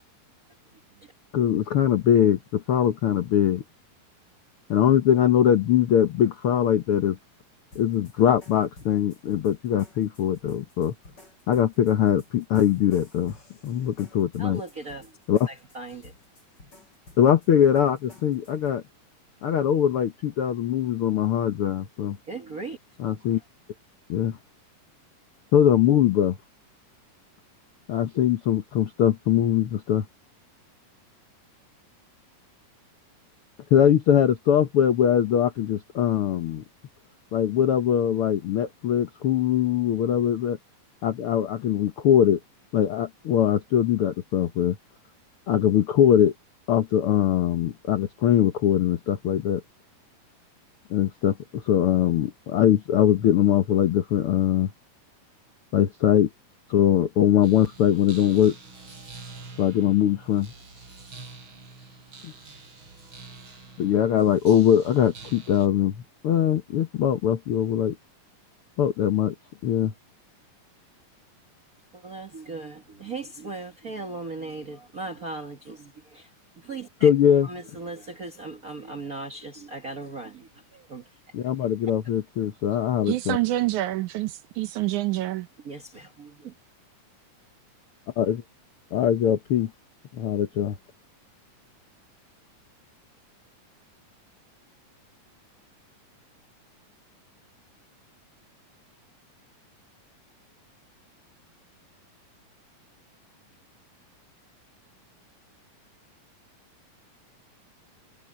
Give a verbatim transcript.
Cause it's kind of big. The file is kind of big. And the only thing I know that use that big file like that is is this Dropbox thing, but you gotta pay for it though. So I gotta figure out how how you do that though. I'm looking to it tonight. I'll look it up if I, I can find it. If I figure it out, I can see. I got I got over like two thousand movies on my hard drive. So good grief. I see. Yeah. Those are movie buff. I send you some some stuff, some movies and stuff. Cause I used to have the software where though I can just um like whatever like Netflix, Hulu, or whatever that I, I I can record it. Like I well I still do got the software. I can record it off the um I can screen recording and stuff like that and stuff. So um I used I was getting them off of like different uh like sites. So on my one site when it don't work, so I get my movies from. But yeah, I got like over, I got two thousand. Uh, it's about roughly over like, about that much, yeah. Well, that's good. Hey, Swift. Hey, Illuminated. My apologies. Please stay so, yeah. Miss Alyssa, because I'm, I'm, I'm nauseous. I got to run. Okay. Yeah, I'm about to get off here too, so I'll have Eat some ginger. Drink, eat some ginger. Yes, ma'am. All right, all right, y'all. Peace. I'll let y'all.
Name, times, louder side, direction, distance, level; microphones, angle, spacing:
voice 1, 0.7-1.1 14.4-15.2 15.5-16.1 22.3-22.8 23.2-23.4 71.9-77.1 77.4-81.1 85.6-86.5, right 3 dB, 55° right, 1.0 m, -38 dB
voice 2, 1.3-3.6 4.7-7.2 7.7-10.9 11.5-13.3 13.6-14.6 15.3-15.4 17.2-18.8 19.4-22.2 23.0-23.4 24.1-24.4 25.5-26.4 27.9-30.0 33.7-36.6 37.3-40.6 41.0-42.4 42.7-44.8 45.5-46.3 46.7-49.6 50.9-54.7 55.7-56.3 56.7-58.6 59.6-60.5 62.2-62.3 63.8-66.0 66.2-67.9 68.8-69.3 69.6-69.9 77.0-77.5 81.3-83.4 88.2-88.4 88.9-89.7 90.1-90.8, left 10 dB, 80° left, 1.2 m, -22 dB
sound 1, 7.7-18.8, left 2 dB, 30° left, 6.9 m, -53 dB
sound 2, 57.4-65.7, right 3 dB, 35° right, 6.0 m, -46 dB
voice 3, 83.1-85.5, right 16 dB, 75° right, 2.0 m, -27 dB
omnidirectional pair, 4.0 m